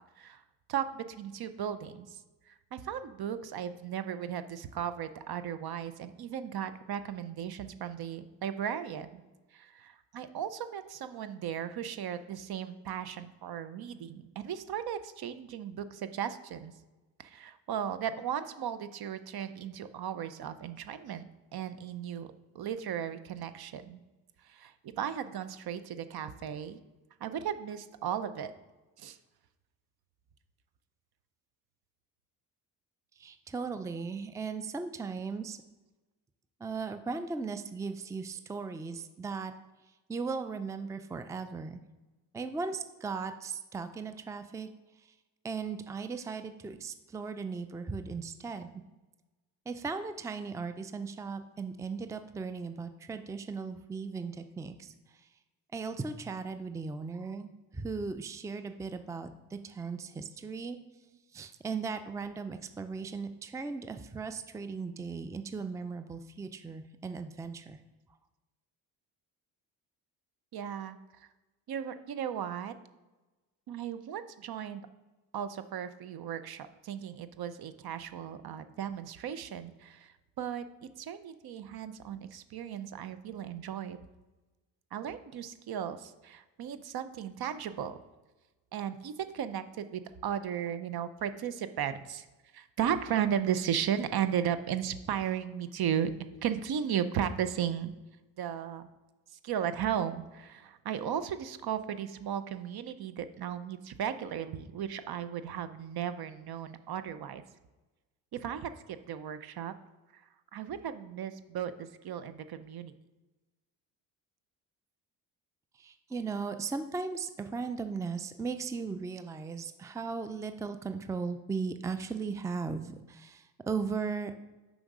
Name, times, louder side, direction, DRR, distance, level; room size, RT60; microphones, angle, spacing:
voice 1, 0.7-2.2 2.5-9.2 9.5-16.7 17.2-24.0 24.4-26.8 27.2-28.5 29.0-29.2 70.5-71.0 71.7-72.7 73.7-74.8 75.3-80.6 81.0-84.0 84.9-88.0 88.7-92.3 92.5-96.1 96.4-97.9 98.4-98.9 99.4-107.4 108.3-109.7 110.5-112.9, right 9 dB, 60° right, 12 dB, 0.7 m, -36 dB
voice 2, 33.2-35.6 36.6-39.5 40.1-41.8 42.3-44.7 45.0-45.1 45.4-48.7 49.7-55.3 55.7-60.8 61.3-67.8 115.8-124.3, right 4 dB, 10° right, 9 dB, 0.4 m, -37 dB
6.3 x 5.2 x 4.8 m, 1.1 s
cardioid pair, 75°, 43 cm